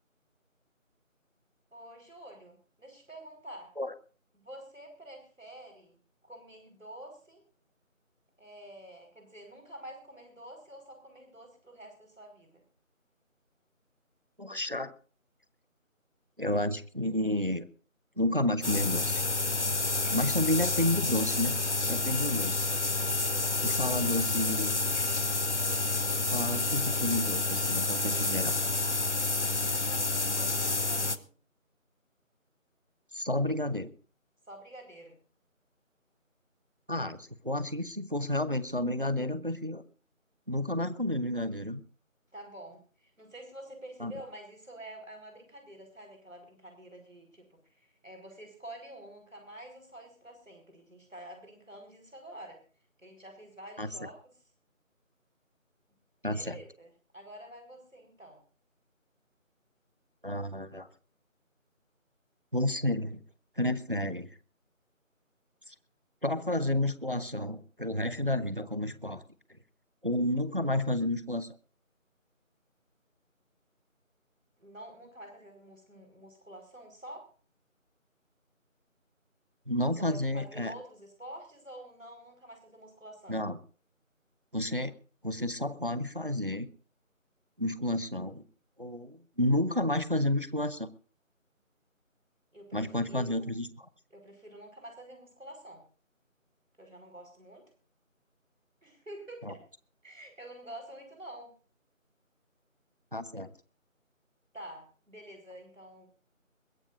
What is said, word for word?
Ô, Júlio, deixa eu te perguntar. Ora, Você prefere comer doce, é, quer dizer, nunca mais comer doce ou só comer doce pro resto da sua vida? poxa, eu acho que nunca mais comer doce. Mas também depende do doce, né? Depende do doce. Tu fala doce. Fala que tipo de doce, assim, no contexto geral. Só brigadeiro. Só brigadeiro. Ah, se for assim, se fosse realmente só brigadeiro, eu prefiro nunca mais comer brigadeiro. Tá bom. Não sei se você Tá percebeu, bom. mas isso é, é uma brincadeira, sabe? Aquela brincadeira de tipo, é, você escolhe um, nunca mais ou só isso pra sempre. A gente tá brincando disso agora. Que a gente já fez Tá vários certo, jogos. tá certo. Beleza. Agora vai você então. Ah, você prefere só fazer musculação pelo resto da vida como esporte ou nunca mais fazer musculação? Não, nunca mais fazer mus- musculação só? Não Tipo, fazer, fazer é, outros esportes ou não, nunca mais fazer musculação? não. Você, você só pode fazer musculação ou nunca mais fazer musculação, Eu mas pode fazer prefiro, outros esportes. eu prefiro nunca mais fazer musculação, porque eu já não gosto muito. Pronto, Eu não gosto muito não. tá certo. Tá, beleza. Então,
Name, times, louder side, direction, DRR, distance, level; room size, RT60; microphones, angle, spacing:
voice 1, 1.7-3.7 4.3-6.0 6.2-7.5 8.4-12.6 19.8-20.2 30.3-31.3 34.5-35.2 42.3-52.6 53.0-54.3 56.2-58.4 74.6-77.3 80.0-83.4 92.5-93.6 94.1-95.8 96.8-97.7 98.8-99.6 100.0-101.5 104.5-106.1, right 1 dB, 70° right, 4 dB, 5.0 m, -48 dB
voice 2, 14.4-14.9 16.4-17.7 18.2-19.2 20.1-21.5 21.9-22.6 23.6-24.8 26.3-28.6 33.1-33.9 36.9-39.8 40.5-41.8 44.0-44.1 53.8-54.1 56.2-56.6 60.2-60.9 62.5-63.2 63.6-64.3 65.7-65.8 66.2-69.2 70.0-71.5 79.7-80.7 83.3-83.6 84.5-84.9 85.2-86.7 87.6-88.4 88.8-90.9 92.7-93.7 99.4-99.5 103.1-103.5, left 1 dB, 40° right, 15 dB, 0.7 m, -31 dB
sound 1, 18.6-31.2, left 3 dB, 55° left, 0.8 m, -29 dB
22.0 x 15.0 x 2.6 m, 0.38 s
figure-of-eight pair, 175°, 41 cm